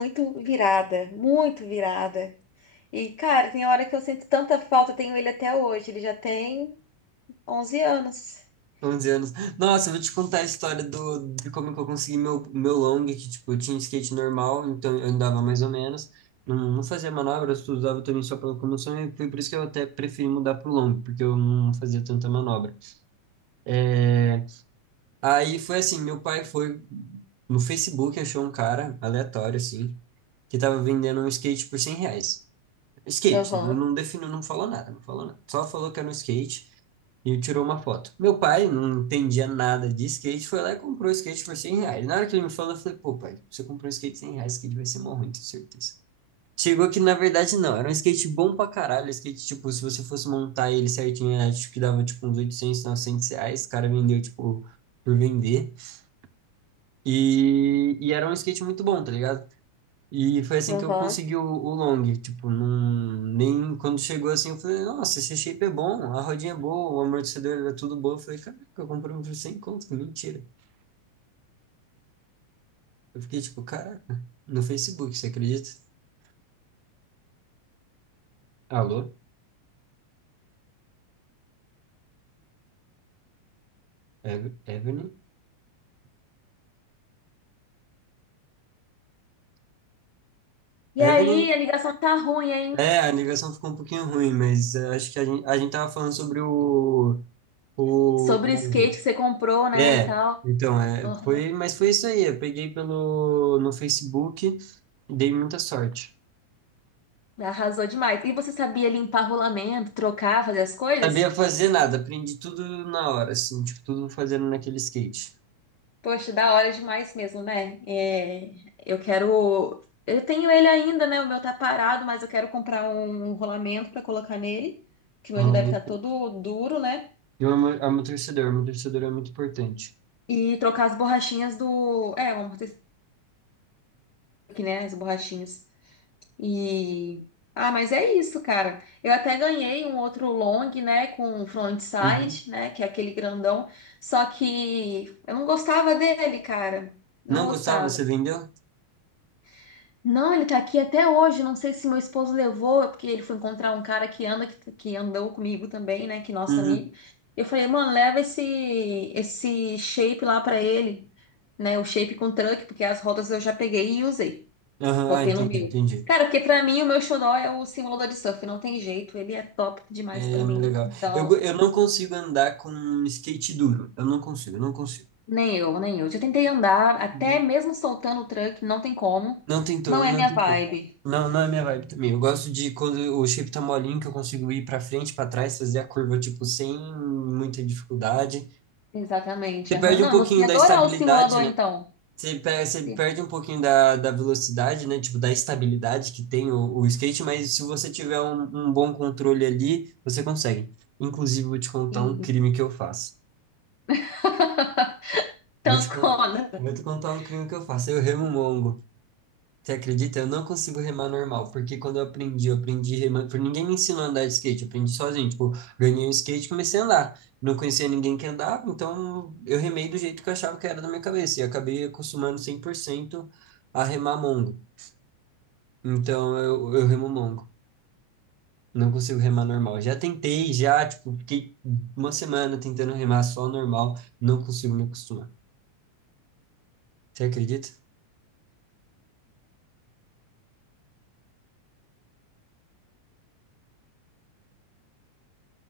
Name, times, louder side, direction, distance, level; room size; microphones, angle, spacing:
voice 1, 0.0-2.3 2.9-6.7 7.5-8.4 33.3-33.7 60.7-61.2 91.0-92.8 98.3-100.3 101.0-101.4 107.4-111.1 116.0-119.8 120.1-124.8 125.2-127.1 130.3-132.7 134.5-135.6 136.4-137.2 137.6-146.9 147.3-148.0 149.5-156.8 157.4-161.0 161.6-164.4 165.1-165.7 166.1-170.7 171.0-171.3 175.3-179.4 179.9-180.9 188.9-191.8 192.9-193.0 201.9-202.3 203.9-205.3 205.6-206.5 207.1-207.3, left 5 dB, 85° left, 0.9 m, -24 dB
voice 2, 8.8-16.1 16.5-22.9 23.7-24.6 25.2-27.2 27.5-30.0 30.5-32.4 33.1-36.6 37.2-45.9 46.6-54.6 55.1-56.0 57.1-59.5 60.1-70.4 73.1-74.2 74.5-75.7 78.7-79.1 84.2-85.1 91.0-91.5 92.7-97.2 97.8-98.9 99.7-100.1 100.4-104.7 105.1-106.1 111.0-115.3 125.4-125.8 127.4-129.9 142.0-142.4 147.3-148.5 156.5-156.8 164.8-166.1 170.1-175.0 177.1-177.4 179.5-180.6 181.1-188.5 189.7-191.5 192.2-200.7 201.0-203.1 205.7-206.1 206.6-208.8 209.7-223.3 223.7-224.9 225.8-227.4 228.7-235.3 237.2-237.7, right 12 dB, 75° right, 1.4 m, -25 dB
11.5 x 6.0 x 7.2 m
omnidirectional pair, 3.3 m